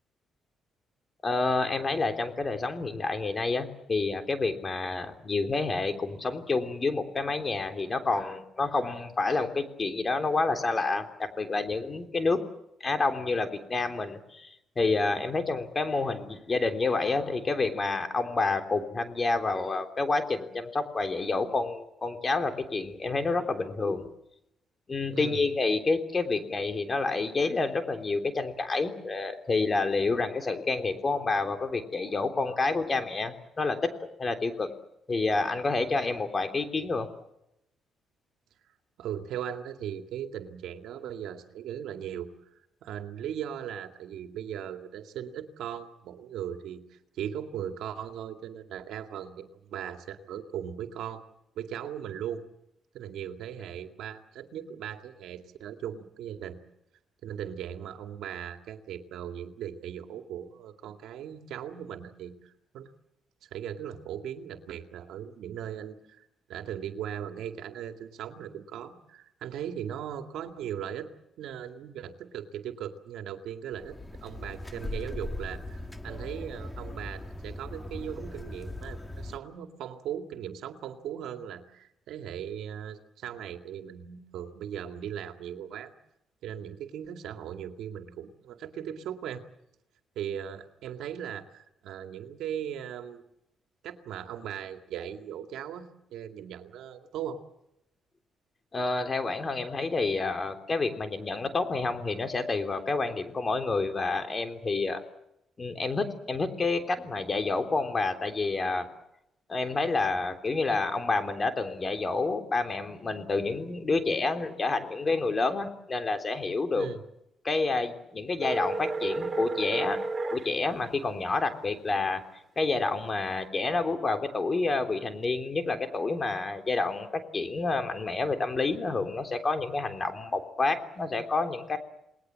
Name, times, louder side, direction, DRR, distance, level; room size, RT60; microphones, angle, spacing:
voice 1, 1.2-12.4 12.8-24.0 24.9-34.7 35.1-37.1 98.7-105.0 105.6-108.9 109.5-116.9 117.4-120.0 120.3-122.2 122.6-131.8, left 3 dB, 30° left, 7 dB, 3.4 m, -29 dB
voice 2, 25.1-25.5 39.0-42.3 42.8-51.2 51.6-52.4 52.9-56.6 57.2-62.9 63.5-71.1 71.4-85.9 86.4-89.4 90.2-93.2 93.8-97.4 116.8-117.0, right 9 dB, 80° right, 6 dB, 2.2 m, -38 dB
sound 1, 73.7-79.4, left 1 dB, 15° left, 1.7 m, -39 dB
sound 2, 118.4-120.5, right 3 dB, 30° right, 3.6 m, -31 dB
28.5 x 20.0 x 7.6 m, 0.82 s
cardioid pair, 90°, 0 cm